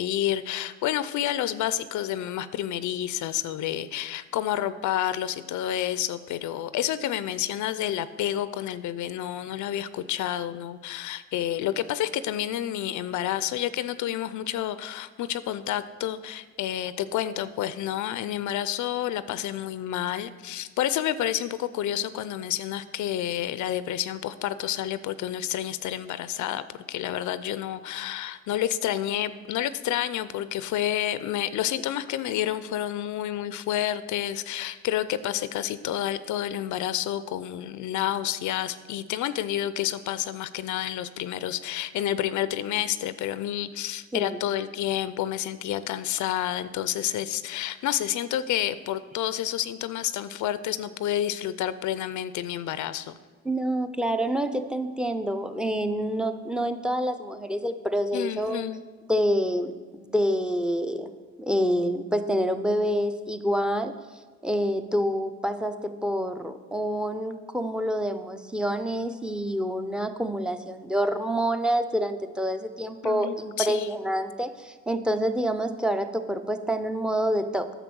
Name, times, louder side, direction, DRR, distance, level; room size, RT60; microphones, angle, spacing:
voice 1, 0.0-26.6 26.9-53.2 58.1-58.8 73.0-73.9, left 12 dB, 75° left, 15 dB, 0.5 m, -29 dB
voice 2, 53.4-58.6 59.1-61.1 61.4-63.9 64.4-77.7, equal, 5° right, 9 dB, 0.7 m, -27 dB
9.0 x 7.0 x 6.1 m, 1.4 s
cardioid pair, 90°, 30 cm